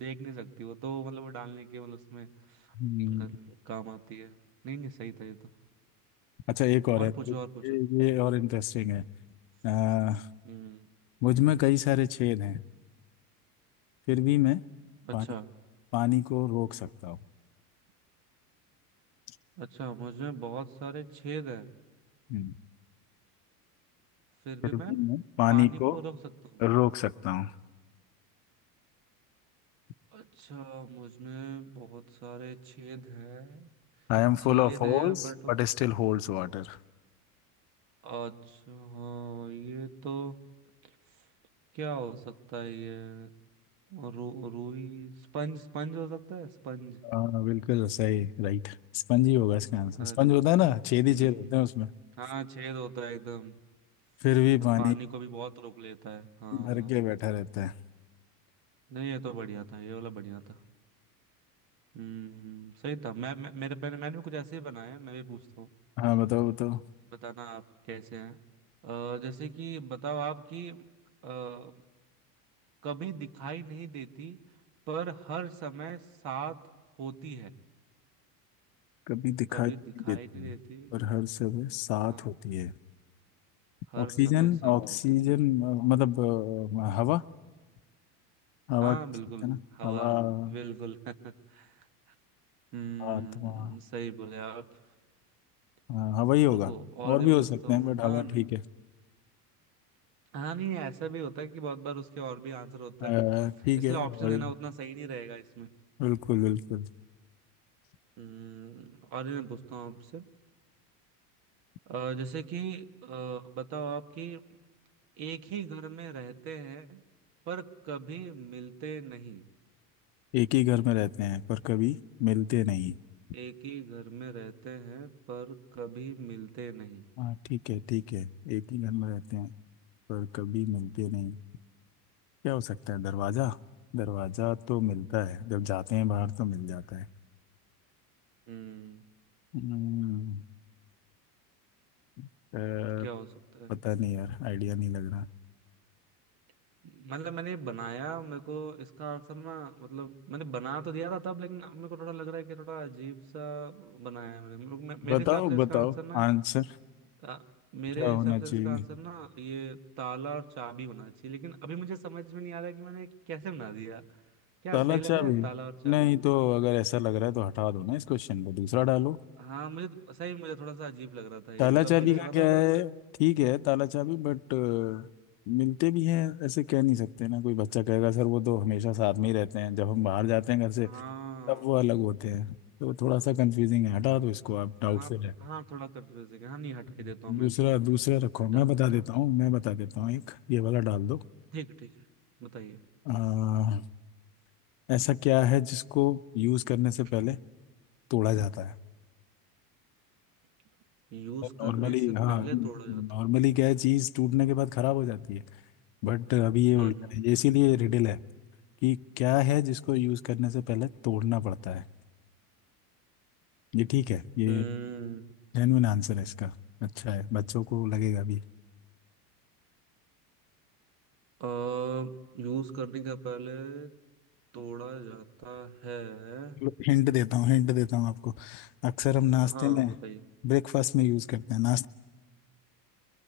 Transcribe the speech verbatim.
देख नहीं सकती वो तो, मतलब वो डालने के मतलब उसमें हम्म। कर, काम आती है। नहीं नहीं, सही था ये तो। अच्छा एक और है, और पूछो और पूछो। ये ये और इंटरेस्टिंग है। आ, हम्म। मुझ में कई सारे छेद हैं, फिर भी मैं पानी अच्छा। पानी को रोक सकता हूँ। अच्छा, मुझे बहुत सारे छेद हैं, हम्म, फिर भी फिर मैं भी मैं पानी पानी को को रोक सकता हूँ। रोक सकता हूँ। अच्छा, मुझ में बहुत सारे छेद हैं। आई एम फुल ऑफ छेद है holes but. But still holds water. अच्छा हाँ, ये तो क्या हो सकता है ये? रू रूई, स्पंज, स्पंज हो सकता है, स्पंज। हाँ बिल्कुल सही, राइट। स्पंज ही होगा इसका आंसर, स्पंज अरे होता है ना, छेद ही छेद होते हैं उसमें, हाँ, छेद होता है एकदम। फिर भी और पानी पानी को भी बहुत रोक लेता है, भर हाँ। के बैठा रहता है। नहीं, ये तो बढ़िया था, ये वाला बढ़िया था। हम्म, सही था। मैं, मैं मेरे मैंने मैंने भी कुछ ऐसे ही बनाया है, मैं भी पूछता हूँ। हाँ बताओ बताओ। बताना आप कैसे हैं। अ, जैसे कि बताओ आप कि अ, कभी दिखाई नहीं देती पर हर समय साथ होती है। कभी दिखाई कभी नहीं दिखाई नहीं देती देती। पर हर समय साथ हाँ, होती है। हर ऑक्सीजन, समय साथ होती है। ऑक्सीजन अ, मतलब अ, हवा। हवा हाँ है बिल्कुल, ना। हवा। हवा। बिल्कुल। आत्मा। हम्म, सही बोले आप। हाँ हवा ही होगा। रुको, और और भी भी हो पूछता सकते हैं हूँ, बट हवा हाँ। ठीक है। हाँ नहीं, ऐसा भी होता है कि बहुत बार उसके और भी आंसर होता है, अ, ठीक है इसलिए ऑप्शन वही। देना उतना सही नहीं रहेगा इसमें। बिल्कुल बिल्कुल। हम्म, और भी मैं पूछता हूँ आपसे। अ, जैसे कि अ, बताओ आप कि एक ही घर में रहते हैं पर कभी मिलते नहीं। एक ही घर में रहते हैं पर कभी मिलते नहीं। एक ही घर में रहते हैं पर कभी मिलते नहीं। हाँ ठीक है ठीक है। एक ही घर में रहते हैं पर कभी मिलते नहीं। क्या हो सकता है, दरवाजा। दरवाजा तो मिलता है, जब जाते हैं बाहर तो मिल जाता है। हम्म, हम्म, अ, क्या हो सकता है? पता नहीं यार, आइडिया नहीं लग रहा। मतलब मैंने बनाया, मेरे को इसका आंसर ना, मतलब मैंने बना तो दिया था तब, लेकिन अब मेरे को थोड़ा लग रहा है कि थोड़ा अजीब सा बनाया है मैंने। मेरे, मे- मेरे हिसाब बताओ से इसका बताओ आंसर ना, आंसर अ, मेरे क्या हिसाब होना से इसका चाहिए। आंसर ना ये ताला और चाबी होना चाहिए, लेकिन अभी मुझे समझ में नहीं आ रहा है कि मैंने कैसे बना दिया। क्या ताला सही लग रहा चाबी। है, ताला और चाबी? नहीं तो अगर ऐसा लग रहा है तो हटा दो ना इस क्वेश्चन को, दूसरा डालो। हाँ, मुझे तो- सही, मुझे थोड़ा सा अजीब लग रहा था ये, ताला मतलब चाबी मुझे का थोड़ा सा क्या लगा है, कि ठीक है ताला चाबी, बट मिलते भी हैं, ऐसे कह नहीं सकते ना। कोई बच्चा कहेगा सर वो तो हमेशा साथ में ही रहते हैं, जब हम बाहर जाते हैं घर से तब वो हाँ। अलग होते हैं। तो थोड़ा सा कंफ्यूजिंग है, हटा दो इसको, आप हाँ डाउटफुल है। हाँ, थोड़ा कंफ्यूजिंग है, हाँ नहीं, हट के देता हूँ मैं इसको। दूसरा दूसरा रखो, मैं हटा बता देता हूँ। देता हूँ, मैं बता देता हूँ, एक ये वाला डाल दो। ठीक है, ठीक है, बताइए। आ, ऐसा क्या है जिसको यूज करने से पहले तोड़ा जाता है। यूज करने नॉर्मली से हाँ, पहले तोड़ा जाता है? नॉर्मली क्या है, चीज टूटने के बाद खराब हो जाती है, बट अभी ये हम्म, उल्टा है, हम्म। ये इसीलिए रिडल है कि क्या है जिसको यूज करने से पहले तोड़ना पड़ता है। ये ठीक है, ये हम्म, जेन्युइन आंसर है इसका। अच्छा है, बच्चों को लगेगा भी। यूज करने का पहले तोड़ा जाता है? हिंट देता हूँ, हिंट देता हूँ आपको। अक्सर हम नाश्ते हाँ में, बताइए। ब्रेकफास्ट में यूज करते हैं नाश्ते।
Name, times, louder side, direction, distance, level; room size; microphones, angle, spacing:
voice 1, 0.0-2.7 3.1-4.4 4.6-5.5 7.0-7.8 10.4-10.9 15.0-15.5 19.6-21.7 24.4-25.0 25.5-26.2 26.4-26.6 30.1-33.7 34.4-35.5 38.0-40.4 41.7-43.3 43.9-47.0 49.9-50.3 51.0-51.5 52.2-53.5 54.6-57.0 58.9-60.6 61.9-65.7 67.1-68.4 68.8-70.8 71.2-71.7 72.8-74.4 74.9-76.6 77.0-77.5 79.5-81.1 82.1-82.2 83.9-85.2 88.7-89.5 89.7-90.2 90.5-91.8 92.7-94.7 96.5-98.4 100.3-103.1 103.7-105.7 108.2-110.2 111.9-114.4 115.2-117.0 117.5-119.4 123.3-127.0 138.5-139.1 143.0-143.7 146.8-156.3 157.2-157.4 157.7-164.0 164.6-166.2 169.4-172.6 180.8-181.6 184.9-185.1 185.4-187.5 188.5-188.6 188.9-189.0 191.5-191.9 192.4-192.8 201.1-203.0 206.7-207.1 214.5-215.4 221.4-223.9 224.5-226.6 229.4-230.2, right 6 dB, 55° right, 1.5 m, -39 dB
voice 2, 2.8-3.3 6.5-7.3 7.6-9.0 9.6-10.3 11.2-12.6 14.1-14.6 15.1-15.3 15.9-17.2 22.3-22.5 24.7-26.0 26.6-27.5 34.1-36.8 47.0-51.9 54.2-54.9 56.5-57.7 66.0-66.8 79.1-79.7 80.1-80.5 80.9-82.7 84.0-87.2 88.7-89.0 89.4-90.5 93.0-93.7 95.9-96.7 97.0-98.6 103.0-104.4 106.0-106.9 120.3-122.9 127.2-129.5 130.1-131.4 132.4-133.6 133.9-137.1 139.5-140.4 142.2-143.1 143.7-145.3 155.1-156.7 158.0-158.8 164.7-165.5 165.8-169.2 171.6-175.1 175.5-180.9 181.5-185.3 187.3-191.2 193.1-193.8 194.9-197.4 198.1-198.7 201.6-205.4 206.0-208.2 208.8-211.8 213.7-214.6 215.5-216.5 216.8-218.4 226.6-229.9 230.4-231.9, left 15 dB, 60° left, 0.7 m, -27 dB
23.0 x 22.5 x 9.4 m
hypercardioid pair, 95°, 48 cm